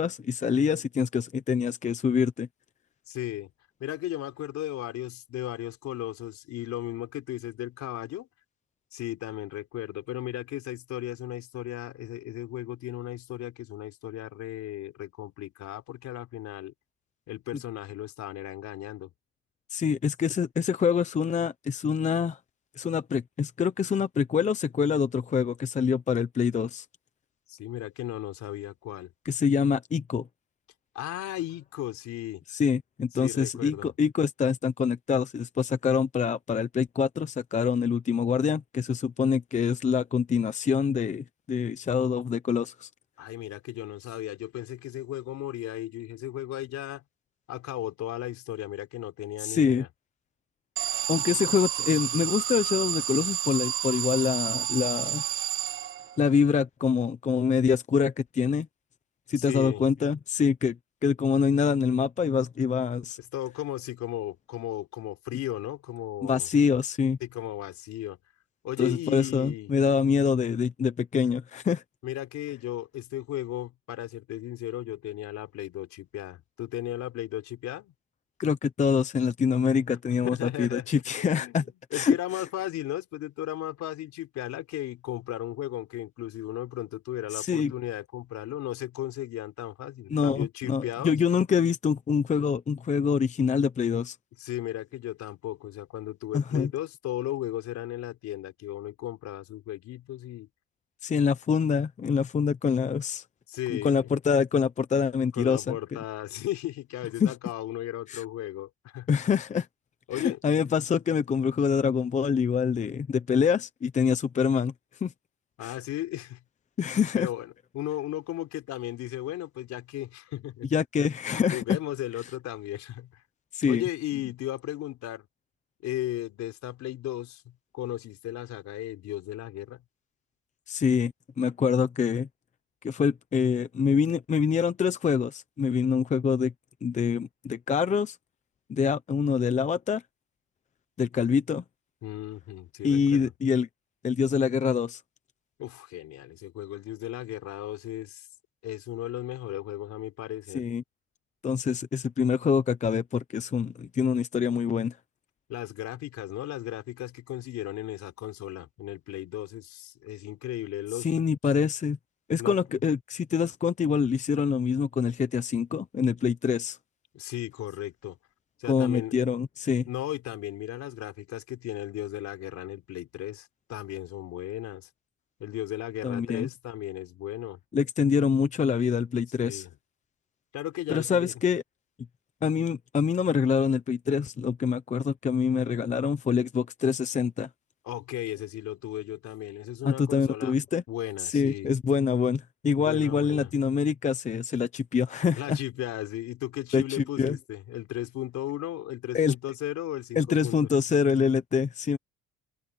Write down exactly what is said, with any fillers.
y salías y, tienes que, y tenías que subirte. Sí, mira que yo me acuerdo de varios, de varios colosos y lo mismo que tú dices del caballo, sí, también recuerdo, pero mira que esa historia es una historia, ese, ese juego tiene una historia que es una historia re, re complicada porque a la final el personaje lo estaban era engañando. Sí, es que ese, ese juego es una, es una, es una pre- es, creo que es una precuela o secuela de otro juego que salió para el Play dos, Sí, mira que no, no sabía cuál. que se llama Ico. Ah, Ico, sí, Sí, sí, entonces Ico, recuerdo. Ico está, están conectados y después sacaron para, para el Play cuatro, sacaron El Último Guardián, que se supone que es la continuación de, de Shadow of the Colossus. Ay, mira que yo no sabía, yo pensé que ese juego moría y yo dije, ese juego ahí ya acabó toda la historia, mira que no tenía ni Sí, idea. aunque ese juego, eh, me gusta el Shadow of the Colossus por, la- por igual la, la, la vibra como, como media oscura que tiene. Si te has dado Sí, cuenta, sí, que, que como no hay nada en el mapa y vas, y vas es todo como sí, como, como, como frío, ¿no? Como, vacío, sí. sí, como vacío. Oye, Entonces por eso y me daba miedo de, de, de pequeño. mira que yo, este juego, para serte sincero, yo tenía la Play dos chipeada. ¿Tú tenías la Play dos chipeada? Creo que todos en Latinoamérica teníamos la vida chip. Es que era más fácil, ¿no? Después de todo era más fácil chipearla que comprar un juego, aunque inclusive uno de pronto tuviera la Sí, oportunidad de comprarlo, no se conseguían tan fácil. Cambio no, no. Yo, chipeados, yo nunca he visto un, un juego, un juego original de Play dos. sí, mira que yo tampoco. O sea, cuando tuve el Play Ajá. dos, todos los juegos eran en la tienda, que iba uno y compraba sus jueguitos y Sí, en la funda, en la funda con las, con, con la sí, portada, con la portada con la mentirosa. que- portada, sí, que a veces sacaba uno y era otro juego. Oye, A mí me pasó que me compré un juego de Dragon Ball igual de, de peleas y tenía Superman. ah, sí, pero bueno, uno, uno como que también dice, bueno, pues ya que Ya que, juguemos el otro también. sí, Oye, y te iba a preguntar, eh, de esta Play dos, ¿conociste la saga de Dios de la Guerra? sí, me acuerdo que, que fue el, eh, me vine, me vinieron tres juegos. Me vino un juego de, de, de carros, de, a- uno del Avatar, del Calvito, Ujú, sí, y, recuerdo. y el, el Dios de la Guerra dos. Uf, genial, ese juego, el Dios de la Guerra dos es, es uno de los mejores juegos a mi parecer. Sí, entonces es el primer juego que acabé porque es un, tiene una historia muy buena. Las gráficas, ¿no? Las gráficas que consiguieron en esa consola, en el Play dos, es, es increíble. Sí, Los, ni parece. Es con no, lo que, eh, si te das cuenta, igual hicieron lo mismo con el G T A cinco en el Play tres. sí, correcto. O sea, Como también, metieron, sí, no, y también mira las gráficas que tiene el Dios de la Guerra en el Play tres, también son buenas. El Dios de la Guerra también. tres también es bueno. Le extendieron mucho la vida al Play Sí. tres. Claro que ya Pero al ¿sabes final, qué? A mí, a mí no me regalaron el Play tres. Lo que me acuerdo que a mí me regalaron fue el Xbox trescientos sesenta. ok, ese sí lo tuve yo también. Esa es Ah, una ¿tú también lo consola tuviste? buena, Sí, sí, es buena, buena. Igual, buena, igual en buena. Latinoamérica se, se la chipió. La chipeada, sí. ¿Y tú qué La chip le chipió. pusiste? ¿El tres punto uno, el tres El, punto cero o el el cinco tres punto cero? punto cero, el L T, sí.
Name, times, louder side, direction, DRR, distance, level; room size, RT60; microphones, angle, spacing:
voice 1, 0.0-2.5 19.7-22.4 22.8-26.8 29.3-30.3 32.5-42.9 49.4-49.8 51.1-55.2 56.2-58.7 59.3-60.8 61.0-63.2 66.2-67.2 68.8-71.8 78.4-81.6 81.9-82.4 87.3-87.7 90.1-94.2 96.3-96.7 101.0-103.2 103.7-105.8 107.2-107.3 108.1-108.2 109.1-109.7 110.1-114.7 115.0-115.1 115.6-115.8 116.8-117.3 120.7-121.6 123.5-123.8 130.7-132.3 132.8-136.5 136.8-138.2 138.7-140.0 141.0-141.6 142.8-143.7 144.0-145.0 150.5-150.8 151.4-155.0 160.9-162.0 162.3-166.8 168.7-169.9 176.0-176.5 177.7-179.7 180.9-181.6 182.4-187.5 189.8-190.8 191.2-195.6 196.7-197.4 199.1-199.3 200.2-202.0, left 6 dB, 25° left, 0.7 m, -25 dB
voice 2, 3.1-3.5 3.8-8.3 8.9-16.7 17.3-19.1 27.5-29.1 30.9-32.4 33.2-33.9 43.2-47.0 47.5-49.9 59.4-59.9 63.2-66.5 67.2-68.2 68.6-69.7 72.0-77.9 80.1-80.9 81.2-91.2 94.4-100.5 103.5-103.9 105.3-109.1 110.1-110.4 115.6-116.4 117.1-120.7 121.0-121.1 121.5-123.2 123.7-125.3 125.8-129.8 142.0-143.3 145.6-148.3 148.6-150.6 155.5-161.1 161.5-161.6 162.4-162.6 167.1-168.2 168.6-169.2 169.9-174.9 175.4-177.6 179.4-179.7 180.5-181.3 187.8-190.5 190.9-191.7 192.8-193.5 195.4-200.6, left 14 dB, 70° left, 3.9 m, -35 dB
Alarm, 50.8-56.3, right 11 dB, 45° right, 1.6 m, -30 dB
open air
cardioid pair, 160°, 30 cm